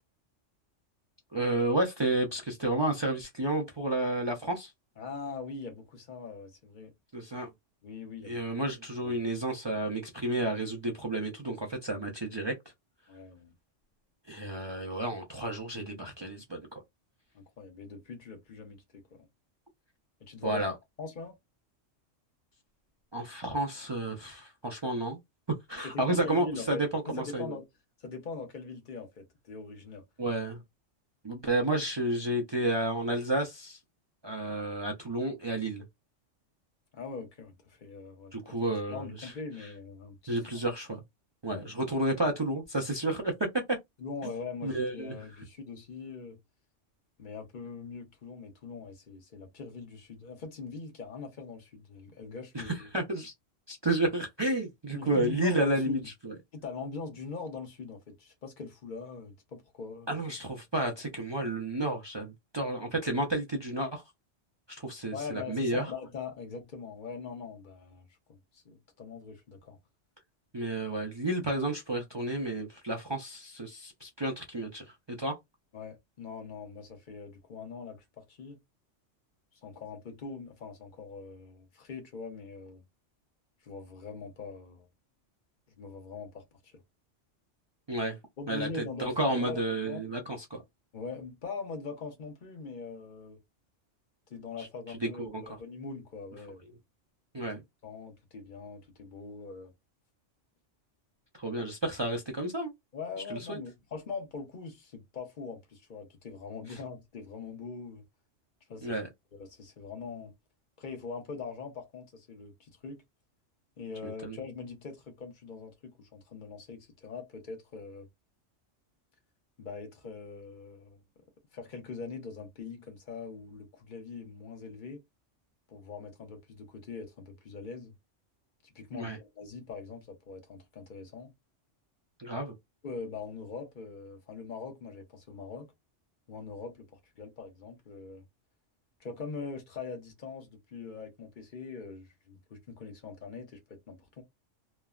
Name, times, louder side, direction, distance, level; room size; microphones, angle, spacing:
voice 1, 1.3-4.7 7.1-7.5 8.2-12.5 14.3-16.8 20.4-20.7 23.1-25.2 25.7-27.5 30.2-30.6 31.2-33.8 34.2-35.8 38.3-39.3 39.6-39.7 40.3-41.0 41.4-43.3 44.2-44.3 44.6-45.1 52.5-53.3 53.7-56.3 60.1-64.0 64.7-65.9 70.5-75.4 87.9-88.2 88.5-90.6 94.6-94.7 95.0-95.6 97.3-97.6 101.4-102.7 103.3-103.6 108.8-109.1 114.0-114.4 128.9-129.2 132.2-132.5, right 1 dB, 40° right, 0.4 m, -31 dB
voice 2, 5.0-6.9 7.8-8.4 9.0-9.1 13.1-13.5 17.3-19.3 20.2-20.6 21.0-21.4 25.8-26.8 27.2-27.7 28.0-30.0 36.9-38.5 38.9-40.7 41.5-41.7 44.0-46.4 47.2-52.9 54.9-56.1 56.5-60.1 65.1-69.8 75.7-78.6 79.6-82.8 83.6-84.9 85.8-86.7 88.4-90.0 90.9-93.4 94.3-96.6 97.4-97.5 97.8-99.7 102.9-108.0 108.7-108.9 109.3-110.3 110.8-113.0 113.8-118.1 119.6-121.0 121.5-125.0 125.7-127.9 128.6-131.3 132.8-135.7 136.3-138.2 139.0-144.2, left 4 dB, 45° left, 1.0 m, -42 dB
3.1 x 2.1 x 2.4 m
omnidirectional pair, 1.3 m